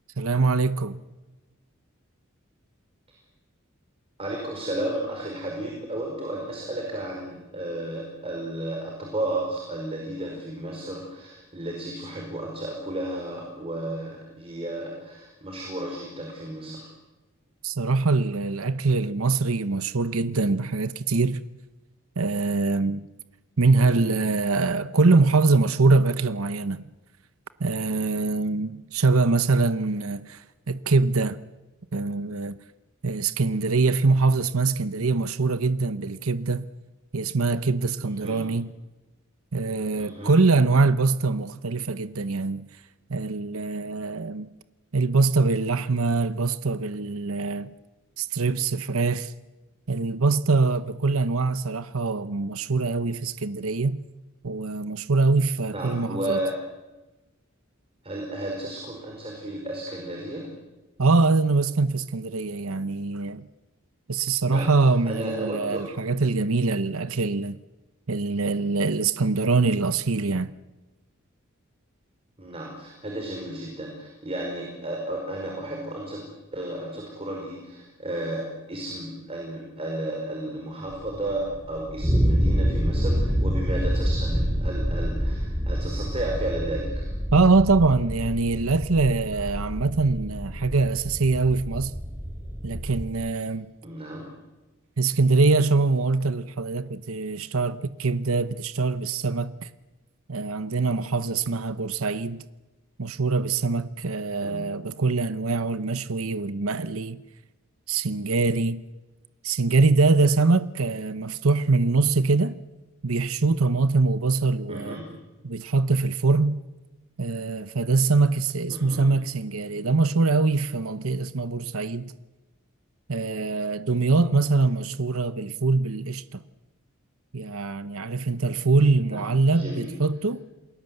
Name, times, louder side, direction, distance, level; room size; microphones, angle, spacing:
voice 1, 0.2-1.0 17.6-21.4 22.2-23.0 23.6-26.8 27.6-31.4 31.9-32.6 33.0-36.6 37.1-38.7 39.5-42.7 43.1-44.5 44.9-47.7 48.2-49.3 49.9-54.0 54.4-56.4 61.0-63.4 64.1-67.6 68.1-70.5 87.3-91.9 92.6-93.7 95.0-99.7 100.3-102.4 103.0-107.2 107.9-108.8 109.4-112.6 113.0-115.0 115.4-116.6 117.2-122.1 123.1-126.4 127.3-130.4, right 3 dB, 75° right, 0.9 m, -23 dB
voice 2, 4.2-16.9 23.7-24.0 38.0-38.4 39.9-40.3 55.7-56.6 58.0-60.5 64.4-64.7 65.1-65.9 72.4-76.2 76.5-87.1 93.8-94.3 104.4-104.6 114.7-115.1 118.7-119.1 128.9-129.2 129.5-129.9, right 1 dB, 30° right, 5.1 m, -33 dB
sound 1, 80.9-93.1, equal, 10° right, 4.8 m, -27 dB
28.5 x 21.5 x 7.9 m
head